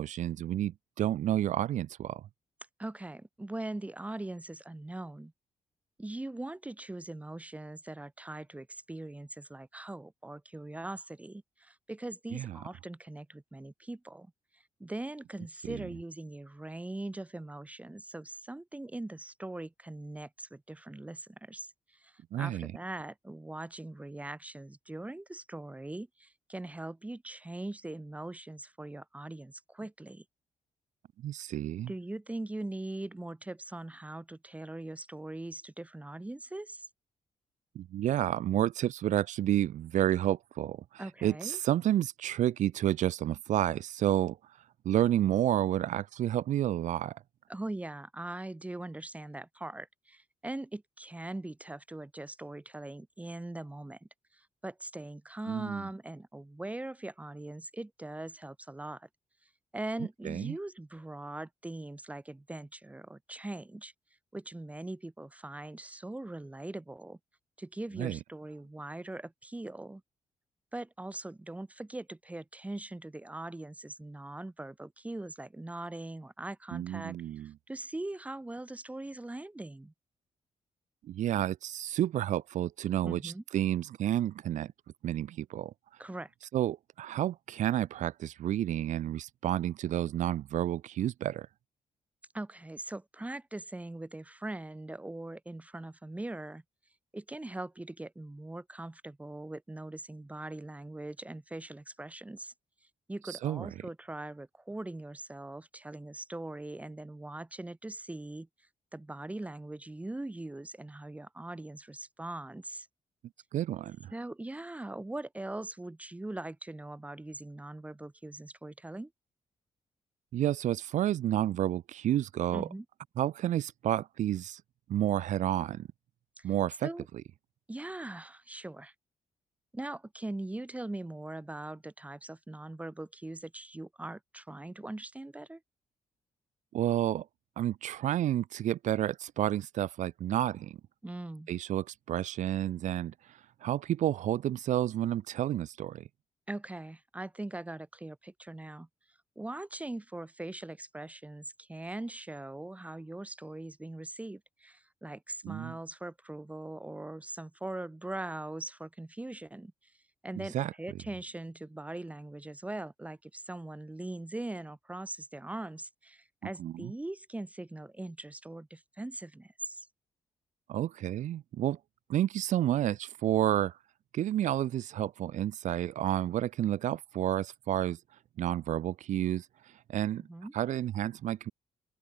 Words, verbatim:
emotions when you don't know your audience well. Okay, when the audience is unknown, you want to choose emotions that are tied to experiences like hope or curiosity because these Yeah, often connect with many people. Then I consider see. using a range of emotions so something in the story connects with different listeners. After Right. that, watching reactions during the story can help you change the emotions for your audience quickly. I see. Do you think you need more tips on how to tailor your stories to different audiences? Yeah, more tips would actually be very helpful. It's Okay. sometimes tricky to adjust on the fly, so learning more would actually help me a lot. Oh, yeah, I do understand that part. And it can be tough to adjust storytelling in the moment. But staying Mm, calm and aware of your audience, it does helps a lot. And okay. use broad themes like adventure or change, which many people find so relatable to give your Right. story wider appeal. But also, don't forget to pay attention to the audience's nonverbal cues like nodding or eye contact Mm. to see how well the story is landing. Yeah, it's super helpful to know which Hmm. themes can connect with many people. Correct. So, how can I practice reading and responding to those nonverbal cues better? Okay, so practicing with a friend or in front of a mirror, it can help you to get more comfortable with noticing body language and facial expressions. You could So, also right. try recording yourself telling a story and then watching it to see the body language you use and how your audience responds. That's a good one. So, yeah, what else would you like to know about using nonverbal cues in storytelling? Yeah, so as far as nonverbal cues go, Hmm. how can I spot these more head on, more So, effectively? yeah, sure. Now, can you tell me more about the types of nonverbal cues that you are trying to understand better? Well, I'm trying to get better at spotting stuff like nodding, Mm. facial expressions, and how people hold themselves when I'm telling a story. Okay, I think I got a clear picture now. Watching for facial expressions can show how your story is being received, like Mm, smiles for approval or some furrowed brows for confusion. And then pay exactly. attention to body language as well, like if someone leans in or crosses their arms, as Uh-huh. these can signal interest or defensiveness. Okay. Well, thank you so much for giving me all of this helpful insight on what I can look out for as far as nonverbal cues and Mhm. how to enhance my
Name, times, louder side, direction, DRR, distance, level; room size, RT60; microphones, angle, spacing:
voice 1, 0.0-2.2 12.3-12.6 15.7-15.9 22.3-22.7 31.2-31.9 37.7-44.4 44.8-47.2 55.5-55.9 60.2-60.6 68.0-68.2 76.7-77.5 81.0-84.7 85.0-85.7 86.5-91.5 103.3-103.7 113.5-114.1 120.3-122.7 123.2-124.6 124.9-125.9 126.4-126.9 136.7-137.3 137.6-140.8 141.5-146.0 155.4-155.7 160.5-160.7 166.6-166.9 170.7-171.8 172.1-173.7 174.1-178.0 178.4-179.5 179.9-180.2 180.5-181.5, right 12 dB, 80° right, 0.7 m, -30 dB
voice 2, 2.8-5.3 6.0-30.2 31.8-36.9 41.0-41.6 47.5-59.1 59.7-63.9 64.3-67.2 67.6-70.0 70.7-79.9 83.0-83.4 86.0-86.3 92.3-96.6 97.1-102.5 103.1-108.5 108.9-112.9 114.1-119.1 122.5-122.8 126.4-126.5 126.8-127.1 127.7-128.9 129.7-135.6 141.0-141.5 146.5-148.9 149.4-159.7 160.2-169.9 180.2-180.5, right 2 dB, 10° right, 1.4 m, -41 dB
open air
cardioid pair, 120°, 13 cm